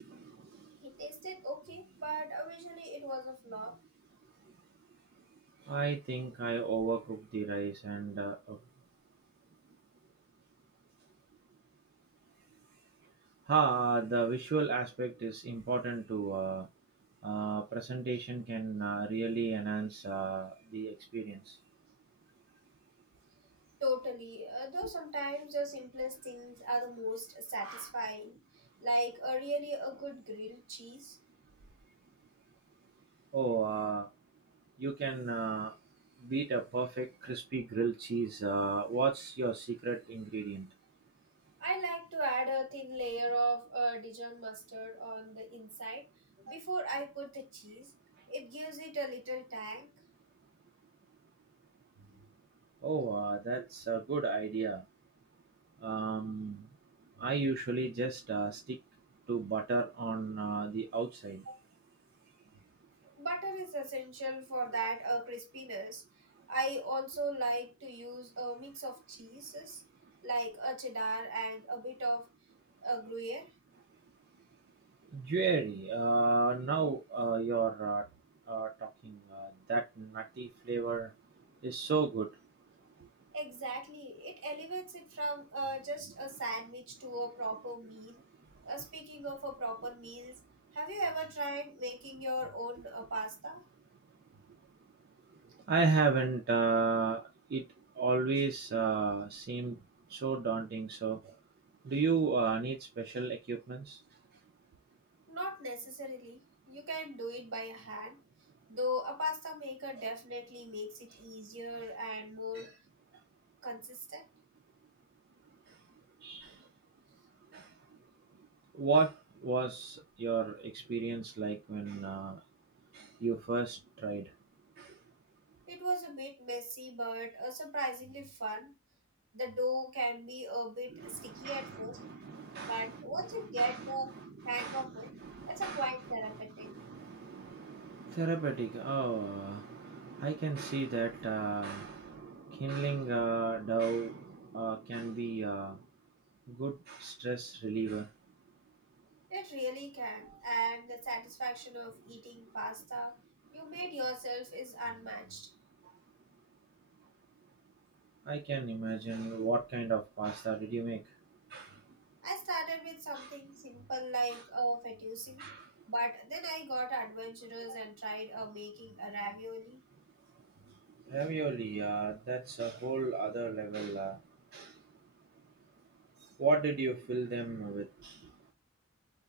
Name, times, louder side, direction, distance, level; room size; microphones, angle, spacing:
voice 1, 0.8-3.8 23.8-28.4 28.8-31.2 41.6-46.1 46.5-47.9 48.3-49.9 52.0-52.2 61.5-61.6 63.1-66.0 66.5-69.8 70.2-72.3 72.8-73.5 83.3-88.2 88.6-90.3 90.7-93.6 105.3-108.2 108.7-112.7 113.6-114.3 125.7-128.7 129.3-132.0 132.6-134.1 134.4-135.1 135.5-136.7 137.1-137.5 149.3-153.1 153.5-155.5 162.2-165.4 165.9-169.8, right 1 dB, 70° right, 0.9 m, -37 dB
voice 2, 5.7-8.6 13.5-16.6 17.2-21.4 33.3-34.1 34.8-35.7 36.2-40.7 52.8-54.8 55.8-56.6 57.2-58.5 59.3-61.4 75.1-78.0 78.5-78.7 79.1-81.1 81.6-82.3 95.7-97.2 97.5-97.6 98.0-99.7 100.1-101.2 101.9-103.8 112.5-112.7 116.2-116.4 118.8-119.1 119.4-120.5 120.9-122.4 123.2-123.8 124.0-124.2 131.0-132.9 133.5-133.9 134.6-134.8 135.2-135.9 136.6-137.0 137.4-142.0 142.6-144.2 144.5-145.8 146.6-148.0 158.3-161.0 161.5-161.7 163.1-163.3 165.4-165.6 171.1-174.2 174.5-174.7 176.4-178.1, right 4 dB, 50° right, 0.4 m, -33 dB
3.4 x 2.0 x 2.2 m
head